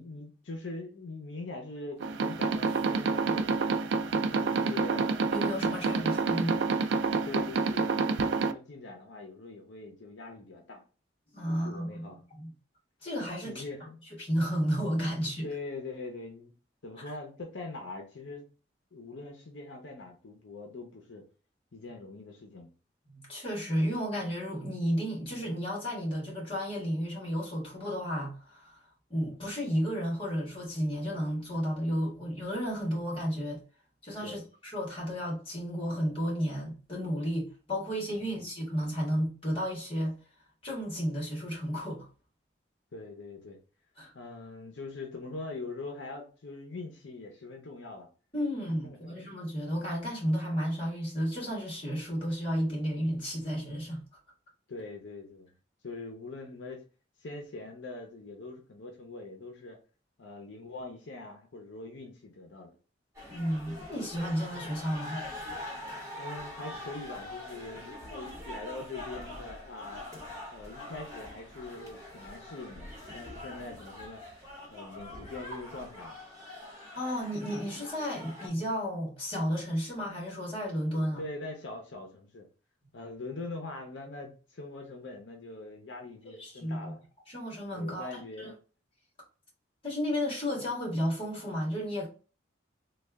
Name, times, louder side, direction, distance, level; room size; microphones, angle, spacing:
voice 1, 0.0-3.7 4.3-5.2 5.7-6.2 7.2-10.8 11.5-12.2 13.4-14.0 15.2-16.5 16.8-18.5 18.9-21.3 21.7-22.7 34.2-34.4 38.2-38.3 42.9-43.6 44.1-48.1 48.7-49.1 54.7-55.5 55.8-56.8 57.2-59.8 60.2-62.8 66.2-70.0 70.5-74.2 74.7-76.1 81.2-82.5 82.9-87.0 87.7-88.5, left 2 dB, 75° left, 0.7 m, -43 dB
sound 1, 2.0-8.5, right 4 dB, 70° right, 0.3 m, -28 dB
voice 2, 5.3-6.6 11.3-12.5 13.0-13.6 14.2-15.5 23.1-28.8 29.1-33.6 34.0-40.2 40.6-42.1 44.0-44.1 48.3-54.0 63.3-65.2 76.9-81.2 86.2-86.9 87.3-88.5 89.8-92.1, equal, 30° left, 1.5 m, -32 dB
sound 2, 63.1-78.5, left 1 dB, 15° right, 1.3 m, -44 dB
3.3 x 2.3 x 3.5 m
head